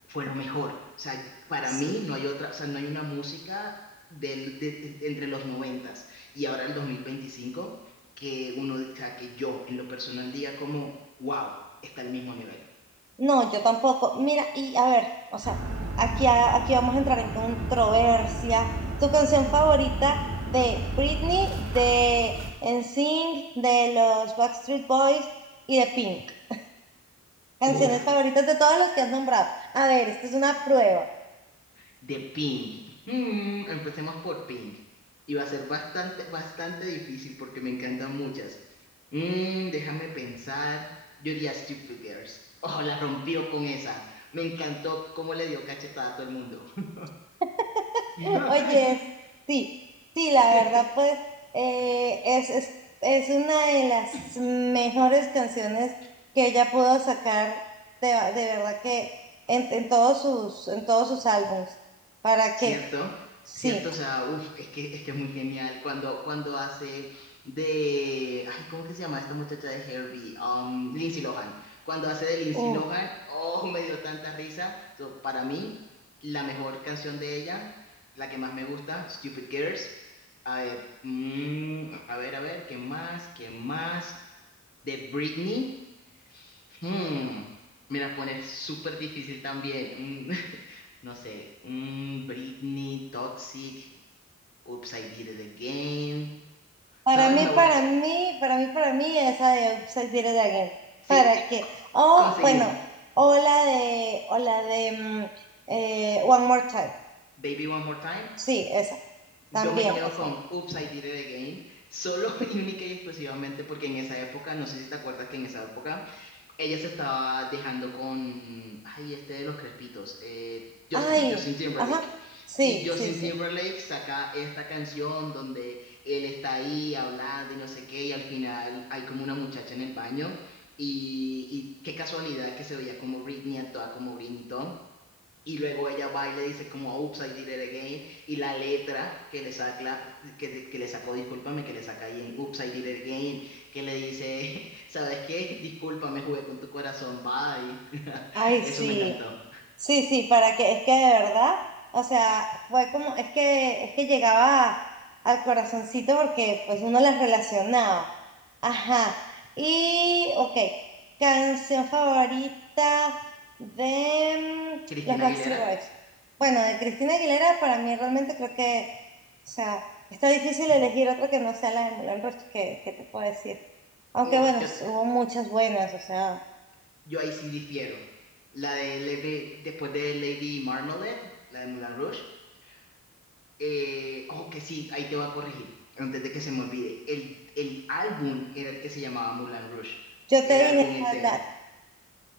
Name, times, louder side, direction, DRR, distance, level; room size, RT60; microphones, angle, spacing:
voice 1, 0.1-3.7 4.1-7.7 8.2-10.9 11.2-11.6 12.0-12.6 27.7-28.0 31.8-32.8 33.1-34.8 35.3-38.6 39.1-40.9 41.2-42.4 42.6-47.1 48.2-49.0 50.5-50.6 54.1-54.2 62.6-63.1 63.6-75.7 76.2-77.7 78.1-79.9 80.4-84.1 84.8-85.7 86.3-87.6 87.9-93.9 94.6-96.4 97.1-97.7 101.0-101.2 102.2-102.7 107.4-108.3 109.5-120.6 120.9-122.0 122.3-134.7 135.5-149.6 164.9-165.6 174.2-174.7 177.1-178.0 178.5-182.2 182.6-182.8 183.6-185.7 186.0-190.0 190.4-191.4, left 1 dB, 45° left, 1 dB, 1.2 m, -33 dB
voice 2, 13.2-15.6 16.0-18.7 19.0-20.2 20.5-22.3 22.6-25.3 25.7-26.2 26.5-26.6 27.6-29.5 29.7-31.0 47.6-49.0 49.5-49.7 50.2-51.2 51.5-52.7 53.0-54.1 54.4-55.9 56.4-57.6 58.0-59.1 59.5-61.7 62.2-62.8 63.6-63.8 72.5-72.8 97.1-100.7 101.1-102.7 103.2-105.3 105.7-106.9 108.5-108.9 109.5-110.0 120.9-121.4 121.8-122.0 122.5-123.1 148.3-149.1 149.8-151.6 151.9-154.8 155.2-158.1 158.6-159.1 159.6-160.7 161.2-162.5 162.8-163.1 163.6-164.8 165.1-165.8 166.4-168.9 169.5-169.8 170.2-172.8 173.1-173.6 174.1-176.4 190.3-191.4, right 3 dB, 20° right, 6 dB, 0.4 m, -23 dB
sound 1, 15.4-22.5, right 1 dB, 85° right, 1.1 m, -32 dB
14.5 x 6.9 x 2.5 m, 1.0 s
head